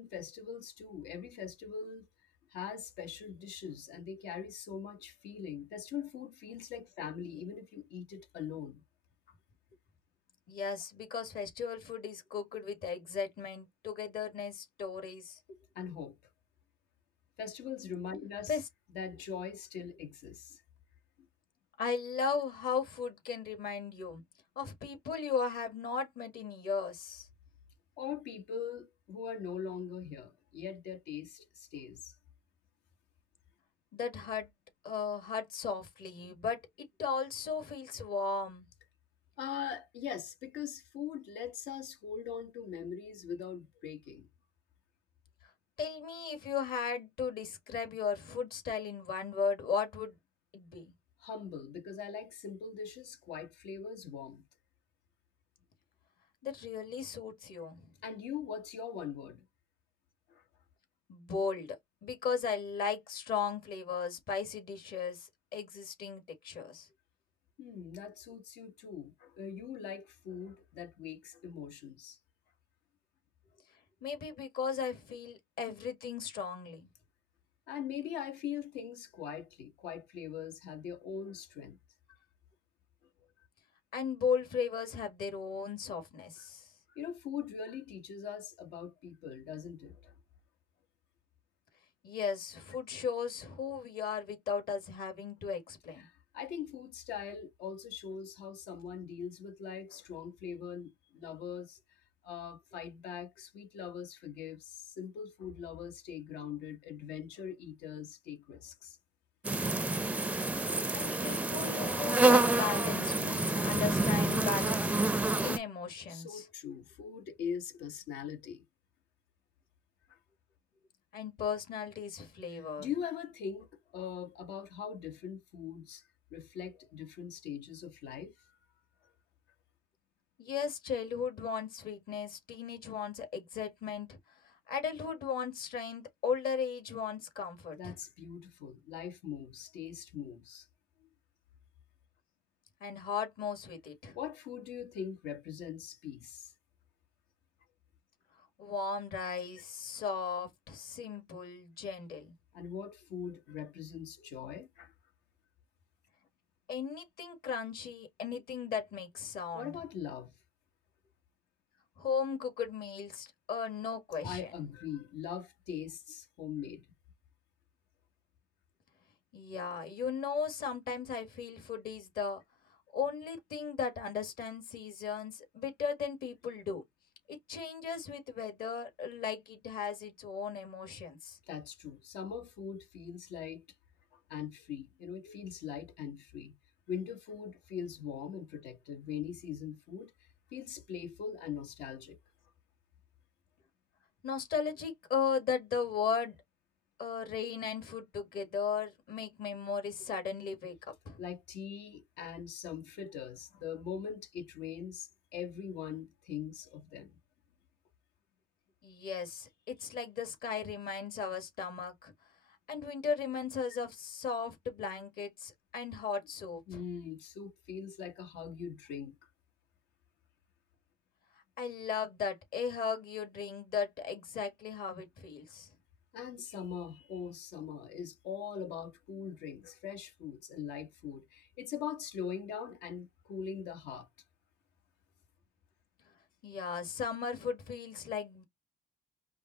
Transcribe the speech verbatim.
Festivals too. Every festival has special dishes and they carry so much feeling. Festival food feels like family even if you eat it alone. Yes, because festival food is cooked with excitement, togetherness, stories. And hope. Festivals remind us Fest- that joy still exists. I love how food can remind you of people you have not met in years. Or people who are no longer here, yet their taste stays. That hurt, uh, hurt softly, but it also feels warm. Uh, yes, because food lets us hold on to memories without breaking. Tell me if you had to describe your food style in one word, what would it be? Humble, because I like simple dishes, quiet flavors, warmth. That really suits you. And you, what's your one word? Bold, because I like strong flavors, spicy dishes, existing textures. Hmm, that suits you too. Uh, you like food that wakes emotions. Maybe because I feel everything strongly. And maybe I feel things quietly. Quiet flavors have their own strength. And bold flavors have their own softness. You know, food really teaches us about people, doesn't it? Yes, food shows who we are without us having to explain. I think food style also shows how someone deals with life. Strong flavor lovers uh, fight back, sweet lovers forgive, simple food lovers stay grounded, adventure eaters take risks. And even food teaches us balance too. Understand balance in So emotions. true. Food is personality. And personality is Do flavor. you ever think uh, about how different foods reflect different stages of life? Yes, childhood wants sweetness, teenage wants excitement, adulthood wants strength, older age wants comfort. That's beautiful. Life moves, taste moves. And heart moves with it. What food do you think represents peace? Warm rice, soft, simple, gentle. And what food represents joy? Anything crunchy, anything that makes What sound. about love? Home cooked meals, uh, no I question. agree. Love tastes homemade. Yeah, you know, sometimes I feel food is the only thing that understands seasons better than people do. It changes with weather, like it has its own emotions. That's true. Summer food feels light and free. You know, it feels light and free. Winter food feels warm and protective. Rainy season food feels playful and nostalgic. Nostalgic, uh, that the word uh, rain and food together make memories suddenly wake up. Like tea and some fritters, the moment it rains, everyone thinks of them. Yes, it's like the sky reminds our stomach, and winter reminds us of soft blankets and hot soup. Mm, soup feels like a hug you drink. I love that. A hug you drink, that exactly how it feels. And summer, oh summer, is all about cool drinks, fresh fruits, and light food. It's about slowing down and cooling the heart. Yeah, summer food feels like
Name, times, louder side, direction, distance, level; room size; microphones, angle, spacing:
voice 1, 0.0-2.1 2.5-8.8 15.7-16.2 17.4-18.6 18.9-20.6 28.0-32.1 39.4-44.3 51.2-54.4 58.0-59.4 60.3-60.4 67.6-72.2 77.7-81.8 86.9-90.1 96.0-101.8 102.2-109.0 116.1-118.6 120.1-120.2 122.8-123.7 123.9-126.0 126.3-128.6 137.8-140.7 144.1-146.5 152.5-154.9 159.5-160.3 164.2-166.9 181.5-183.7 184.1-186.5 186.9-192.2 201.2-207.2 216.7-219.1 226.1-234.1, left 8 dB, 80° left, 1.2 m, -42 dB
voice 2, 10.5-15.6 18.5-18.6 21.8-24.2 24.6-27.3 33.9-34.5 34.8-38.7 45.8-50.1 50.5-50.9 56.4-57.9 61.1-61.7 62.0-66.9 74.0-76.9 83.9-86.7 92.0-96.1 110.9-115.0 115.4-116.4 121.1-122.9 130.4-134.2 134.4-138.0 142.8-144.2 148.6-152.3 156.7-159.8 162.0-164.5 169.3-172.4 172.9-176.8 177.3-181.4 194.2-196.4 197.0-200.7 201.1-201.2 208.8-212.1 212.7-216.8 221.6-225.7 236.4-238.4, left 6 dB, 65° left, 1.8 m, -36 dB
sound 1, 109.4-115.6, right 2 dB, 10° right, 0.5 m, -28 dB
5.2 x 2.0 x 3.9 m
cardioid pair, 110°, 17 cm